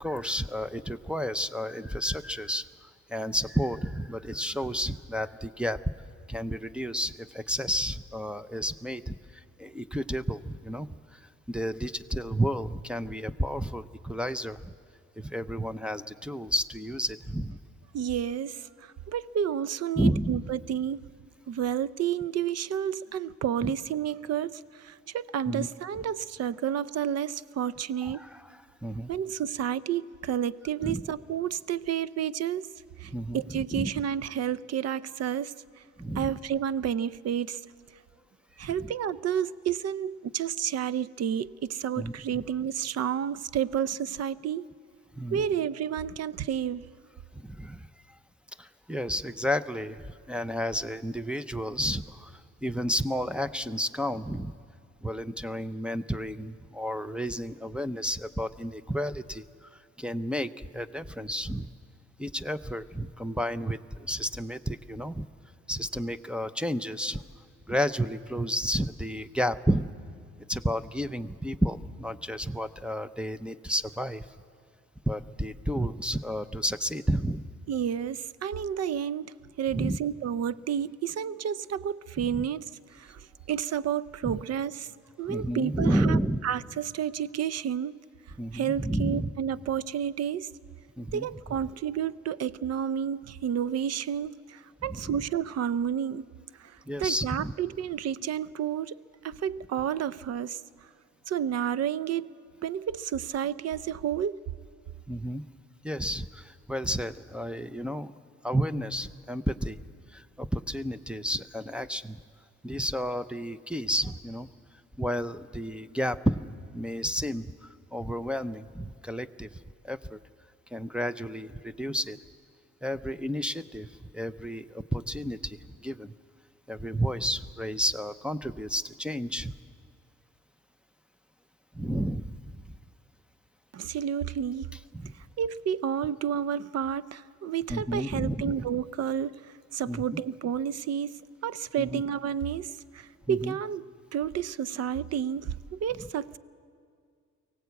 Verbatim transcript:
course, uh, it requires uh, infrastructures and support, but it shows that the gap can be reduced if access uh, is made equitable. You know, the digital world can be a powerful equalizer if everyone has the tools to use it. Yes, but we also need empathy. Wealthy individuals and policymakers should understand the struggle of the less fortunate. When society collectively supports the fair wages, education, and healthcare access, everyone benefits. Helping others isn't just charity, it's about creating a strong, stable society where everyone can thrive. Yes, exactly. And as individuals, even small actions count. Volunteering, mentoring, or raising awareness about inequality can make a difference. Each effort combined with systematic, you know, systemic uh, changes gradually closes the gap. It's about giving people not just what uh, they need to survive, but the tools uh, to succeed. Yes, and in the end, reducing poverty isn't just about fairness, it's about progress. When people have access to education, healthcare, and opportunities, they can contribute to economy, innovation, and social harmony. The Yes. gap between rich and poor affect all of us. So narrowing it benefits society as a whole. Yes, well said. I, you know, awareness, empathy, opportunities, and action. These are the keys. You know, while the gap may seem overwhelming, collective effort can gradually reduce it. Every initiative, every opportunity given, every voice raised uh, contributes to change. Absolutely. If we all do our part, whether by helping local, supporting policies, or spreading awareness, we can build a society where success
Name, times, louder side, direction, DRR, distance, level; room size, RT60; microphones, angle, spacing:
voice 1, 0.0-5.8 6.3-14.7 15.2-17.6 19.9-20.4 23.6-23.7 25.5-25.7 28.0-28.4 28.8-29.1 30.8-31.0 33.1-33.9 36.0-36.3 38.6-38.7 42.0-42.4 45.2-45.4 47.4-47.9 48.6-54.5 55.0-61.7 62.2-65.3 65.7-67.2 67.7-69.9 70.5-74.3 75.1-77.5 79.7-80.0 82.2-82.4 84.2-84.4 85.3-86.4 88.4-89.3 91.0-91.6 94.9-95.2 96.9-97.5 105.1-105.4 105.8-108.1 108.4-109.8 110.1-112.2 112.6-114.5 115.0-116.4 116.7-119.6 119.8-120.2 120.7-122.2 122.8-126.1 126.7-129.5 131.7-132.6 134.9-135.1 137.7-138.7 139.9-140.2 141.8-142.0 143.3-143.6, equal, 5° right, 6 dB, 0.6 m, -31 dB
voice 2, 17.9-21.0 21.5-28.2 29.1-32.7 33.0-35.5 36.2-37.6 38.6-44.7 45.3-46.9 77.7-84.9 85.2-86.2 86.4-88.0 88.5-90.5 91.1-96.2 96.6-100.6 101.3-102.4 102.6-104.4 133.7-134.7 135.4-146.4, right 9 dB, 55° right, 17 dB, 0.6 m, -31 dB
23.5 x 17.5 x 8.2 m, 2.2 s
cardioid pair, 90°, 30 cm